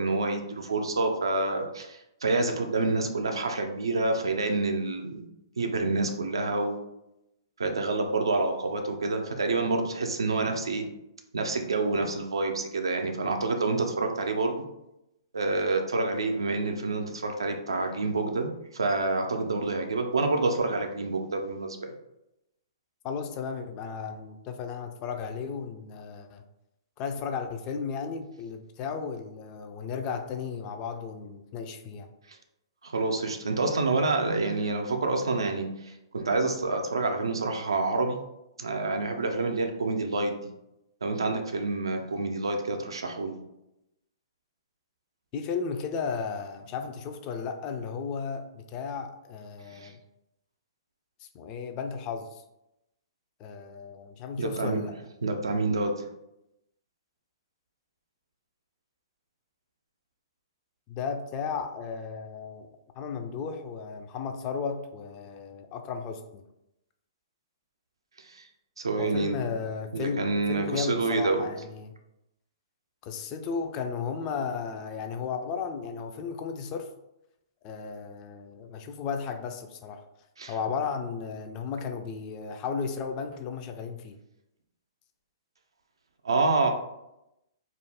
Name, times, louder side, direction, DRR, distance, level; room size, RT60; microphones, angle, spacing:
voice 1, 0.0-5.3 5.6-6.8 7.6-10.9 11.3-14.5 15.3-21.9 32.8-38.2 38.6-40.4 41.0-43.4 49.7-49.9 54.4-54.8 55.2-56.1 68.3-68.5 68.8-69.4 69.9-71.5 80.4-80.5 86.2-86.7, right 3 dB, 85° right, 4 dB, 0.4 m, -28 dB
voice 2, 23.0-26.4 27.0-32.1 45.3-50.0 51.2-52.4 53.4-54.9 60.9-62.7 63.0-66.5 69.0-70.2 70.5-71.9 73.0-76.9 77.6-80.0 80.5-84.2, left 5 dB, 30° left, 6 dB, 0.3 m, -34 dB
2.5 x 2.0 x 3.3 m, 0.87 s
hypercardioid pair, 125°, 2 cm